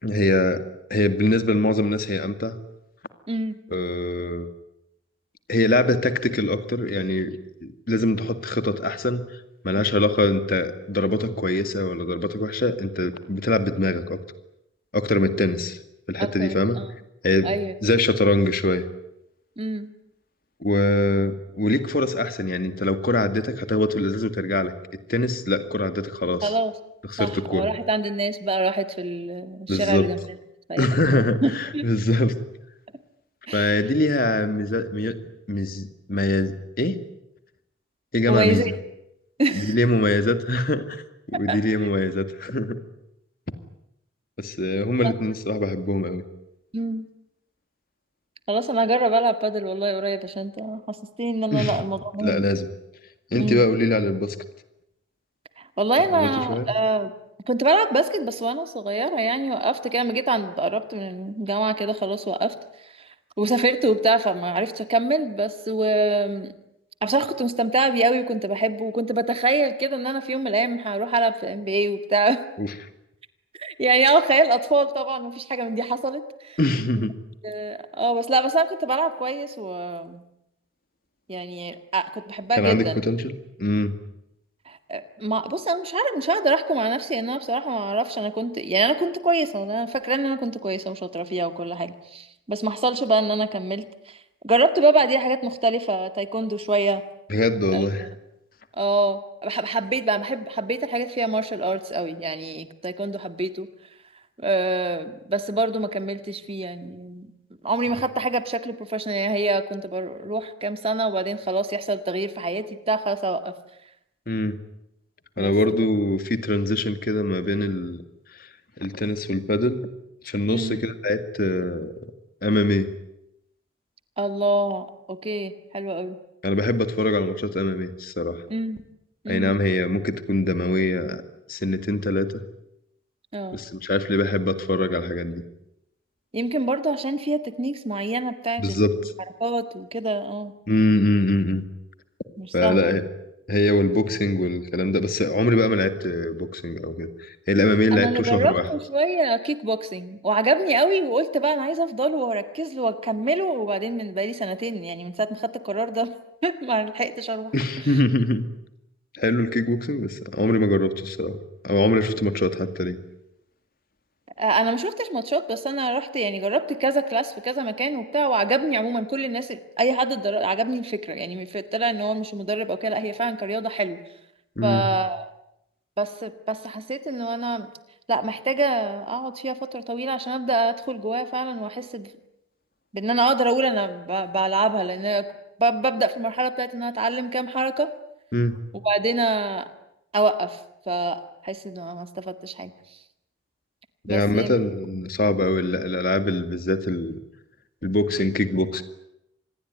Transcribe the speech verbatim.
هي هي بالنسبة لمعظم الناس هي أمتع. امم. آه، هي لعبة تكتيكال أكتر يعني. لازم تحط خطط أحسن. ملهاش علاقة أنت ضرباتك كويسة ولا ضرباتك وحشة، أنت بتلعب بدماغك أكتر أكتر من التنس في الحتة دي، اوكي، فاهمة؟ اه. هي ايوه. زي الشطرنج شوية. امم. و... وليك فرص أحسن يعني. أنت لو كرة عدتك هتخبط في الإزاز وترجع لك. التنس لا، كرة عدتك خلاص، خلاص. خسرت صح، اه، الكورة. راحت عند الناس بقى، راحت في الشارع اللي بالظبط. جنبنا، في اي حته. بالظبط. فدي ليها ميزات مي... ميز... ميز... إيه؟ إيه جمع مميزات. ميزة؟ دي ليه مميزاتها ودي ليه مميزاتها. بس هما الاتنين الصراحة بحبهم قوي. مم. خلاص، انا هجرب العب بادل والله قريب، عشان انت حسستني ان انا، لا، الموضوع لا مهم. لازم. انت بقى مم. قولي لي على الباسكت. والله انا اتمرنتي شوية؟ آه كنت بلعب باسكت بس وانا صغيره يعني، وقفت كده لما جيت عند قربت من الجامعه كده، خلاص وقفت. وسافرت وبتاع، فما عرفتش اكمل، بس و بصراحه كنت مستمتعه بيه قوي، وكنت بحبه، وكنت بتخيل كده ان انا في يوم من الايام هروح العب في ام بي اي وبتاع. اوف. يعني اه، خيال اطفال طبعا، مفيش حاجه من دي حصلت. اه، آه، بس لا، بس انا كنت بلعب كويس، و يعني آه كنت بحبها كان عندك جدا. بوتنشال. امم. ما بص، انا مش عارف، مش هقدر احكم على نفسي، ان انا بصراحه ما اعرفش. انا كنت يعني انا كنت كويسه، انا فاكره ان انا كنت كويسه وشاطره فيها وكل حاجه. بس ما حصلش بقى ان انا كملت. جربت بقى بعديها حاجات مختلفه، تايكوندو شويه. بجد والله. اه، بح- حبيت بقى، بحب حبيت الحاجات فيها مارشال ارتس قوي يعني، التايكوندو حبيته. أه بس برضو ما كملتش فيه يعني. عمري ما خدت حاجه بشكل بروفيشنال يعني، هي كنت بروح كام سنه وبعدين خلاص يحصل تغيير في حياتي بتاع، خلاص اوقف. امم. انا بس. برضو في ترانزيشن كده ما بين ال... التنس والبادل. في النص كده امم. لعبت ام ام اي. الله. اوكي، حلو قوي. انا بحب اتفرج على ماتشات ام ام اي الصراحة. امم. اي امم. نعم، هي ممكن تكون دموية سنتين تلاتة، اه، بس مش عارف ليه بحب اتفرج على الحاجات دي. يمكن برضو عشان فيها تكنيكس معينة بتاعت بالظبط. الحركات وكده، اه. امم امم امم. مش سهلة فلا، يعني. هي والبوكسنج والكلام ده، بس عمري بقى ما لعبت بوكسنج او كده. هي الام ام اي انا اللي لعبته شهر جربته واحد. شوية كيك بوكسينج وعجبني قوي، وقلت بقى انا عايزة افضله واركز له واكمله، وبعدين من بقالي سنتين يعني، من ساعة ما خدت القرار ده ما لحقتش اروح. حلو الكيك بوكسنج، بس عمري ما جربته الصراحه، او عمري ما شفت ماتشات حتى ليه. آه، انا ما شفتش ماتشات، بس انا رحت يعني جربت كذا كلاس في كذا مكان وبتاع، وعجبني عموما كل الناس، اي حد اتدرب عجبني الفكره يعني، في- طلع ان هو مش مدرب او كده، لا هي فعلا كرياضه حلو. ف امم. بس بس حسيت انه انا لا، محتاجه اقعد فيها فتره طويله عشان ابدا ادخل جواها فعلا، واحس ب- بان انا اقدر اقول انا ب- بلعبها، لان ب- ببدا في المرحله بتاعت ان انا اتعلم كام حركه، امم. وبعدين اوقف، فحس انه أنا ما استفدتش حاجه. هي بس عامة يمكن. صعبة أوي الألعاب ال- بالذات ال- البوكسنج، كيك بوكسنج.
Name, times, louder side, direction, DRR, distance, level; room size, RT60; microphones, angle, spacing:
voice 1, 0.0-0.6 0.9-2.6 3.7-4.5 5.5-9.2 9.6-14.2 14.9-15.8 16.1-16.8 17.2-18.9 20.6-24.7 25.1-26.5 27.1-27.7 29.7-30.1 30.8-32.4 33.5-35.2 35.5-37.0 38.1-38.6 39.5-41.0 41.3-42.8 44.4-46.2 51.5-51.8 52.2-52.7 53.3-54.4 56.1-56.7 72.6-72.7 76.6-77.2 82.5-83.9 97.3-98.1 114.3-114.6 115.4-118.0 118.8-119.9 120.2-121.9 122.4-122.9 126.4-128.4 129.3-131.2 131.5-132.3 133.5-135.4 138.6-139.1 140.7-141.6 142.5-143.0 143.5-148.6 157.5-158.5 159.1-161.4 161.6-163.0 174.6-174.9 188.3-188.6 194.1-197.2 197.8-198.8, left 1 dB, 50° left, 11 dB, 2.2 m, -23 dB
voice 2, 3.3-3.6 16.2-16.9 17.4-17.7 19.6-19.9 26.4-26.7 27.2-30.2 30.7-30.9 31.2-31.9 33.5-33.7 38.3-38.7 39.4-39.8 41.5-41.6 45.0-45.1 46.7-47.0 48.5-52.5 53.4-53.7 55.8-57.1 57.5-62.5 63.4-66.5 67.0-72.4 73.6-76.6 77.0-77.1 77.4-80.2 81.3-83.0 84.7-93.9 94.4-97.0 97.7-98.1 98.8-103.7 104.4-107.3 107.6-113.5 115.4-115.5 120.5-120.8 124.2-126.2 128.5-128.9 129.2-129.6 133.3-133.6 136.3-138.9 139.4-140.5 142.4-142.9 147.9-156.1 156.4-157.5 164.4-174.0 174.6-175.3 176.0-177.7 178.1-182.1 182.9-185.3 185.6-187.9 188.8-189.7 190.1-190.6 190.9-192.7 194.1-194.5, right 2 dB, 30° right, 11 dB, 1.9 m, -24 dB
26.5 x 21.0 x 9.4 m, 0.80 s
head